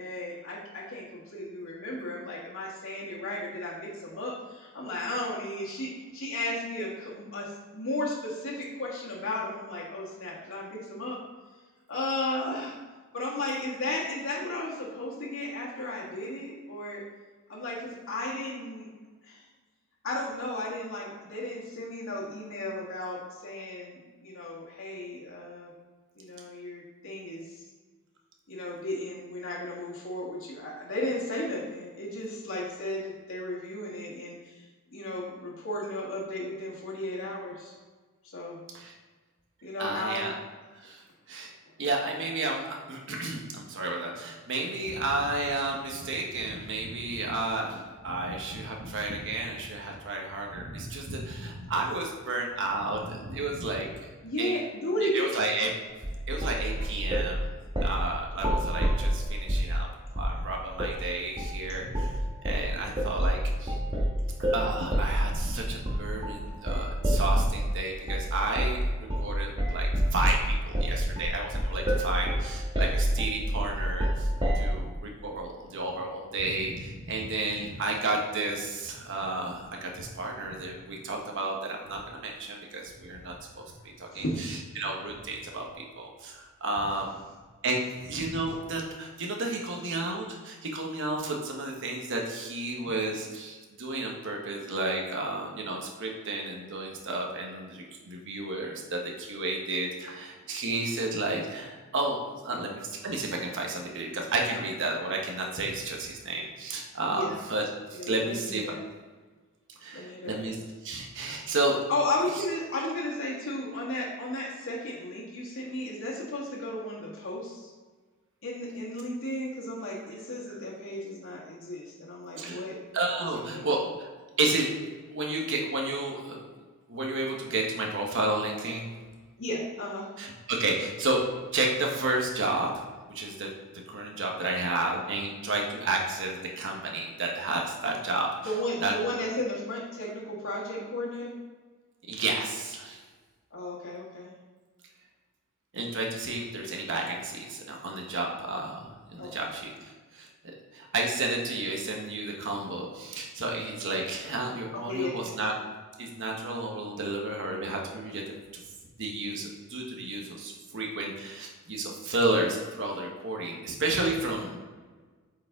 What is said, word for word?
Dang, I c I can't completely remember. I'm like, "Am I saying it right or did I mix 'em up?" I'm like, "I don't e" she she asked me a c m a s more specific question about 'em. I'm like, "Oh, snap. Did I mix 'em up?" Uh, but I'm like, "Is that is that what I was supposed to get after I did it?" Or I'm like, "'Cause I didn't" I don't know. I didn't, like they didn't send me no email about saying, you know, "Hey, uh, you know, your thing is, you know, didn't we're not gonna move forward with you." I they didn't say nothing. It just, like, said that they're reviewing it and, you know, reporting a update within forty-eight hours. So, you know, Uh, yeah. I'll Yeah, I maybe I'm I'm sorry about that. Maybe I am mistaken. Maybe, uh, I should have tried again. I should have tried harder. It's just that I was burnt out. It was like eight Yeah, do it it was like again. eight it was like eight PM. Uh, I was, like, just finishing up, uh, wrapping my day here, and I felt like, uh, I had such a burning, uh, exhausting day because I reported, like, five people yesterday. I wasn't able to find, like, a steady partner to report the overall day, and then I got this, uh, I got this partner that we talked about that I'm not gonna mention because we're not supposed to be talking, you know, rude things about people. Um, and you know that you know that he called me out? He called me out for some of the things that he was doing on purpose, like, uh, you know, scripting and doing stuff, and on the re reviewers that the Q&A did. He said, like, "Oh, uh, let me s let me see if I can find something here 'cause I can read that. What I cannot say is just his name." Um, Yeah. but Yeah, let me me see if I neither. Me let neither. me s so Oh, I was gonna I was gonna say too, on that on that second link you sent me, is that supposed to go to one of the posts in in LinkedIn? 'Cause I'm like, it says that that page does not exist, and I'm like, "What is Oh, going well, on?" is it when you get when you, uh were you able to get to my profile on LinkedIn? Yeah, uh-huh. Okay, so check the first job, which is the the current job that I have, and try to access the company that has that job. The one That the one that's in the front, technical project coordinator? Yes. Oh, okay, okay. And try to see if there's any vacancies, uh, on the job, uh, in the job Okay. sheet. Uh, I sent it to you. I sent you the combo. So it's like, "Um, your Okay, audio yeah. was not is natural or will deliver, however, have to be rejected to f the use of due to the use of frequent use of fillers throughout the recording, especially from"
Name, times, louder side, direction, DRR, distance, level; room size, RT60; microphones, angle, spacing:
voice 1, 0.0-11.2 11.9-12.7 13.1-17.0 17.5-18.9 19.2-19.4 20.0-25.7 26.1-27.6 28.5-34.6 34.9-37.7 38.3-38.6 39.6-40.3 54.2-55.3 66.3-66.5 84.1-84.5 107.1-107.4 107.9-108.8 109.9-110.4 111.9-117.7 118.4-122.8 123.3-123.6 129.4-130.1 138.4-141.3 143.5-144.3 149.2-149.5 154.9-155.3, left 1 dB, 65° left, -5 dB, 1.6 m, -34 dB
voice 2, 39.8-40.3 40.8-41.0 41.3-41.5 41.8-53.9 54.4-54.6 55.0-55.7 56.3-57.5 57.8-62.2 62.4-63.8 64.4-68.8 69.2-74.3 74.5-83.6 84.0-87.1 87.6-107.6 107.9-108.6 109.8-111.8 112.4-112.5 122.4-122.6 122.9-124.1 124.4-126.5 126.9-129.0 130.2-131.3 131.5-132.7 133.1-133.5 133.9-138.3 138.8-138.9 142.1-143.0 145.7-150.3 150.7-155.5 156.0-158.2 158.5-158.6 159.0-164.6, right 2 dB, 60° right, 1 dB, 1.1 m, -32 dB
sound 1, 56.0-57.3 57.7-58.0 58.3-59.7 60.1-60.4 60.8-61.0 61.4-61.6 61.9-62.2 62.4-67.7 68.1-68.3 68.5-68.8 69.1-69.3 69.6-74.7, equal, 25° right, 1.2 m, -27 dB
8.3 x 4.7 x 3.6 m, 1.4 s
head